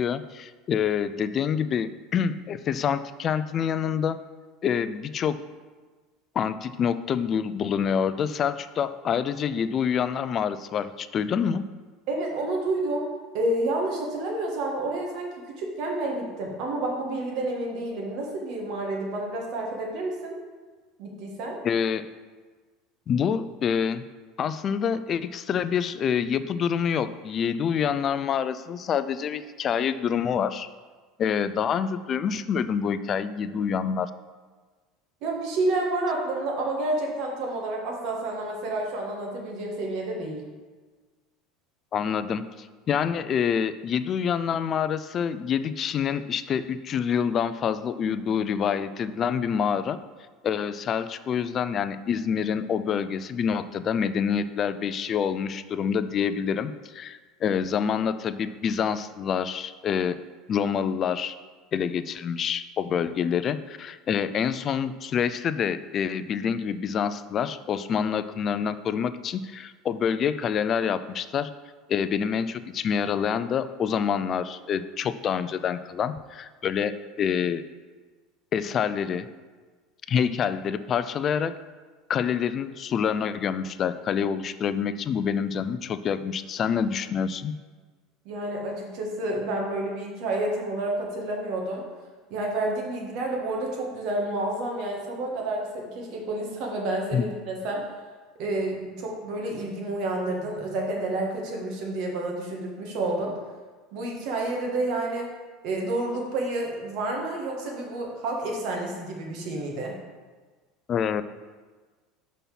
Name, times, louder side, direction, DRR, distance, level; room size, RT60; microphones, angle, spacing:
voice 1, 0.0-4.2 4.6-5.4 6.4-11.7 21.6-22.0 23.1-24.0 24.4-30.7 31.2-34.1 41.9-50.0 50.4-60.2 60.5-61.4 61.7-71.5 71.9-77.6 78.5-79.3 80.1-81.5 82.1-87.6 97.1-97.3 110.9-111.2, left 7 dB, 35° left, 12 dB, 0.3 m, -27 dB
voice 2, 12.1-13.1 13.3-15.3 15.5-20.4 21.0-21.6 35.2-40.4 88.2-91.8 92.3-97.8 98.4-103.3 103.9-105.3 105.6-109.9, right 2 dB, 60° right, 0 dB, 1.6 m, -29 dB
5.4 x 4.2 x 5.9 m, 1.4 s
supercardioid pair, 135°, 0 cm